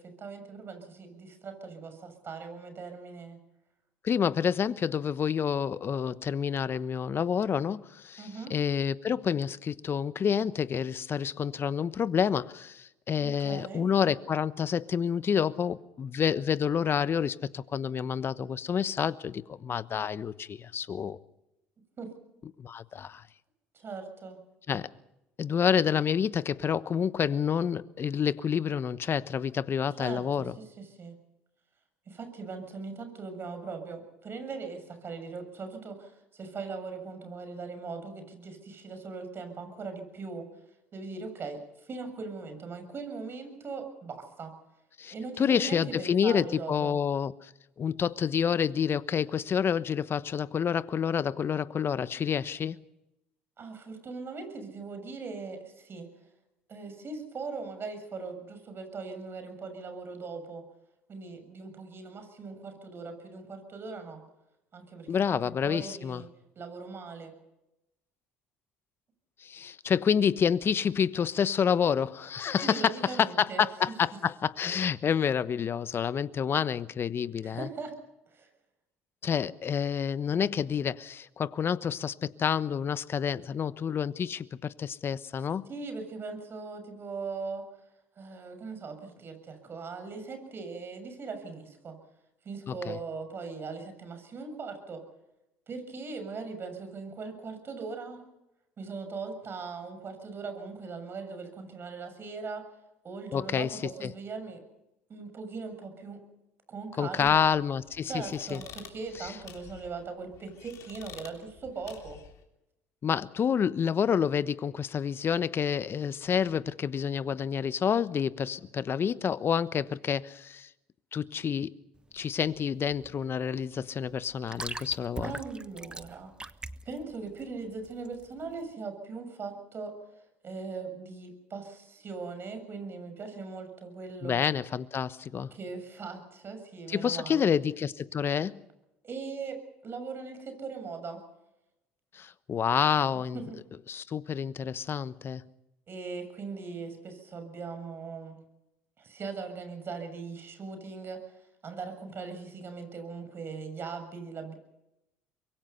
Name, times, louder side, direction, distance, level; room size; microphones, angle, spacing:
voice 1, 0.0-3.4 8.2-8.5 13.2-13.9 22.0-22.1 23.7-24.4 30.0-31.1 32.1-40.5 40.9-44.5 45.1-47.0 53.6-56.1 56.7-60.6 61.1-64.2 64.7-66.3 66.6-67.3 72.6-73.6 77.4-77.9 78.3-78.5 85.7-87.6 88.2-92.0 92.5-95.0 95.7-98.2 98.8-102.6 103.0-104.6 105.1-106.2 106.7-107.5 108.1-112.2 125.2-126.3 126.9-130.2 130.4-134.5 135.5-137.5 139.0-141.2 143.3-143.6 145.9-148.4 149.0-154.5, right 4 dB, 40° right, 7.0 m, -40 dB
voice 2, 4.0-8.2 8.5-21.2 22.6-23.2 24.7-24.9 25.4-30.6 45.0-47.5 47.8-52.8 65.1-66.2 69.4-77.7 79.2-85.7 92.7-93.0 103.3-104.1 107.0-108.6 109.2-109.3 113.0-120.7 121.1-121.7 122.1-125.3 134.2-135.5 136.9-138.6 142.1-143.4 143.9-145.4, left 7 dB, 40° left, 1.1 m, -28 dB
sound 1, 107.2-112.4, left 9 dB, 60° left, 3.5 m, -50 dB
sound 2, 121.9-128.7, right 2 dB, 15° right, 1.2 m, -43 dB
24.5 x 23.0 x 5.6 m
hypercardioid pair, 65°, 6 cm